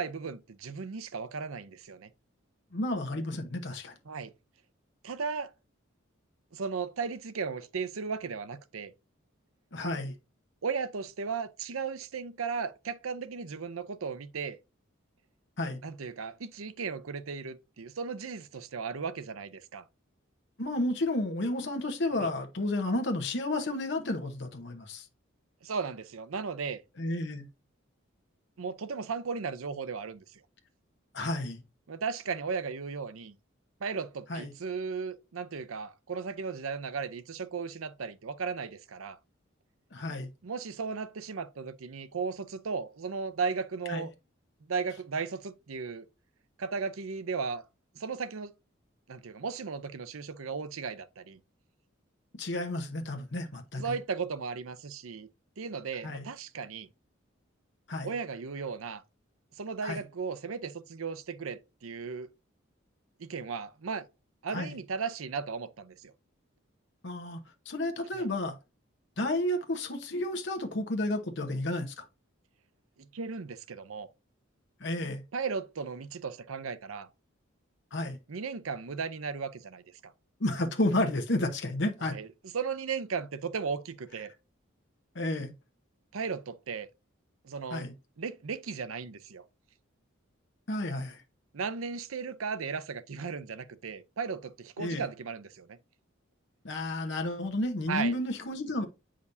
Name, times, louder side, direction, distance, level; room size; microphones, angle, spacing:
voice 1, 0.0-2.1 4.1-4.3 5.0-5.5 6.5-8.9 10.6-14.6 15.8-19.9 22.2-22.3 25.6-26.8 28.6-30.4 31.9-33.3 33.8-39.2 40.4-44.1 44.6-46.1 46.6-47.6 47.9-48.5 49.1-51.4 53.7-55.3 55.6-56.9 58.0-59.0 59.6-62.3 63.2-64.1 64.4-66.1 68.1-68.3 73.1-74.1 75.3-77.1 78.3-80.1 82.0-82.3 82.5-84.3 86.1-86.9 87.4-87.9 88.2-89.4 91.5-95.8 97.9-98.2, right 5 dB, 90° right, 0.6 m, -36 dB
voice 2, 2.7-3.9 9.7-10.1 15.6-15.8 20.6-25.1 27.0-27.5 31.1-31.6 34.3-34.5 39.9-40.3 43.9-44.1 52.4-54.0 56.0-56.3 57.9-58.1 59.8-60.0 64.5-64.7 67.0-67.4 67.6-68.6 69.2-72.0 74.8-75.2 77.9-78.2 80.4-82.2 85.1-85.5 87.7-87.9 90.7-91.2 94.8-95.1 96.6-98.9, left 1 dB, 60° left, 1.0 m, -31 dB
8.3 x 5.1 x 2.6 m
head